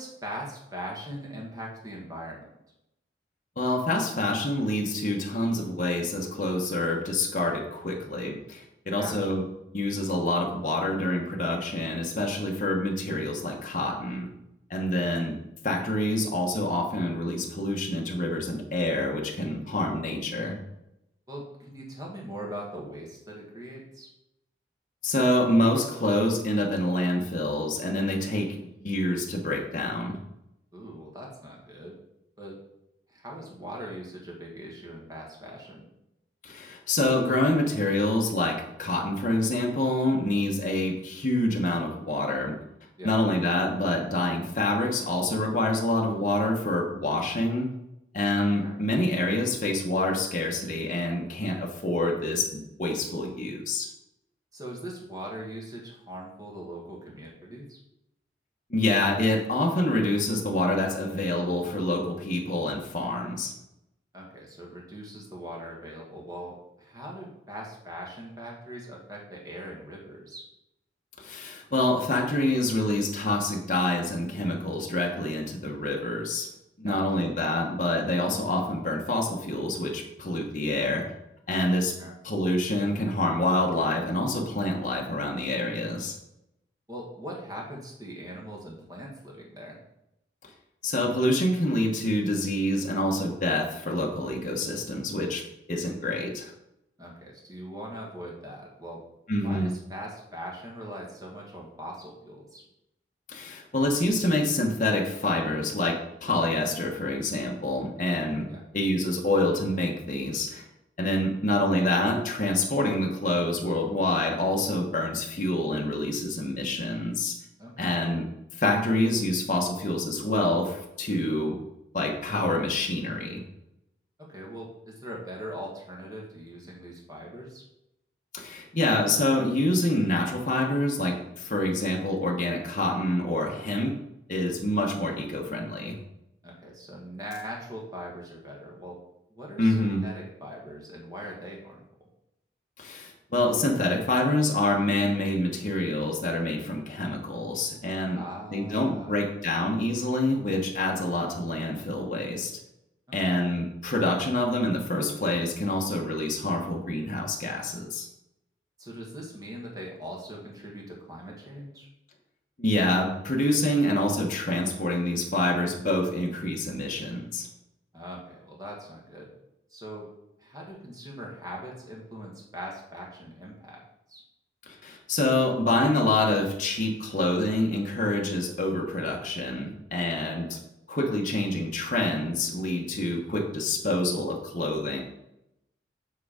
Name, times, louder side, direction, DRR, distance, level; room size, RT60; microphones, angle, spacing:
voice 1, 0.0-2.4 9.0-9.4 14.9-15.1 21.3-24.1 30.7-32.0 32.4-32.6 33.1-35.8 43.0-43.2 48.6-48.8 54.5-57.8 64.1-70.5 76.8-77.0 82.0-82.1 86.9-89.8 97.0-99.0 99.4-102.6 108.5-108.6 117.6-118.0 124.2-127.6 136.4-139.0 139.3-141.8 148.1-149.2 153.1-153.4 158.8-161.9 167.9-169.3 169.7-170.0 170.4-174.2 180.4-180.6, equal, 20° right, -2 dB, 1.6 m, -41 dB
voice 2, 3.6-14.3 14.7-15.4 15.6-20.6 25.0-30.2 36.4-42.5 43.0-47.7 48.1-53.9 58.7-63.5 71.2-76.5 76.8-81.0 81.5-81.9 82.2-86.1 90.8-95.4 95.7-96.5 99.3-99.7 103.3-108.5 108.7-110.6 111.0-117.3 117.8-118.3 118.5-121.6 121.9-123.4 128.3-133.9 134.3-136.0 139.6-140.1 142.8-148.2 148.5-152.6 153.1-158.1 162.6-167.5 174.7-180.6 180.9-185.0, left 1 dB, 45° left, 0 dB, 1.0 m, -27 dB
7.7 x 3.5 x 5.0 m, 0.84 s
head